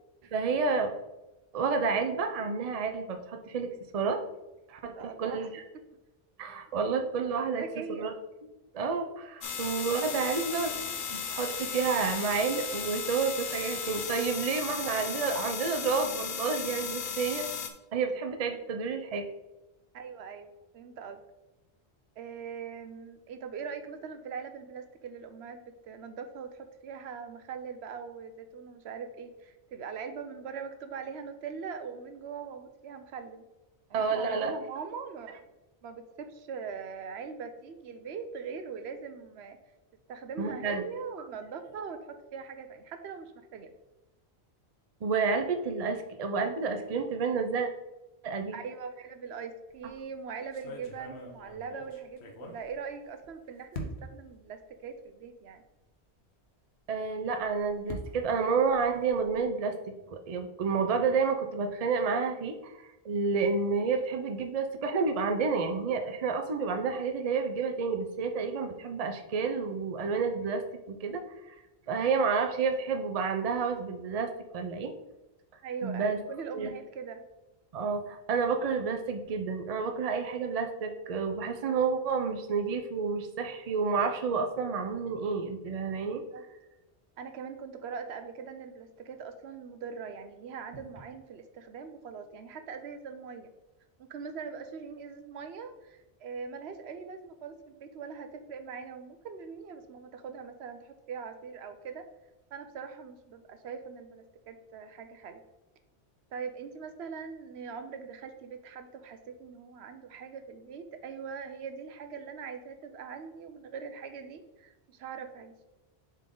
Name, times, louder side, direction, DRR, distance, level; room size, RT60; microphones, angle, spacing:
voice 1, 0.3-0.9 1.5-4.2 4.7-5.6 6.4-7.6 8.0-8.1 8.7-10.8 11.1-17.5 17.9-19.3 33.9-34.5 40.4-40.8 45.0-47.7 48.2-48.6 56.9-70.6 70.9-71.2 71.9-74.9 75.8-76.2 76.5-76.7 77.7-86.2, right 5 dB, 40° right, 5 dB, 0.6 m, -30 dB
voice 2, 4.9-5.5 5.7-5.8 6.5-6.7 7.6-8.1 19.9-21.2 22.2-33.5 33.9-35.5 35.8-39.6 40.1-43.7 48.5-55.6 75.6-77.2 86.3-86.5 87.2-93.5 94.0-102.1 102.5-105.4 106.3-115.5, right 6 dB, 75° right, 9 dB, 0.9 m, -41 dB
Bit crushed headphones, 9.4-17.7, left 7 dB, 55° left, 0.8 m, -35 dB
sound 1, 49.7-50.0 50.5-53.3 53.7-54.3 55.0-55.1 55.4-55.5 57.2-59.5, left 1 dB, 75° left, 1.2 m, -44 dB
7.0 x 4.2 x 3.8 m, 1.0 s
omnidirectional pair, 1.1 m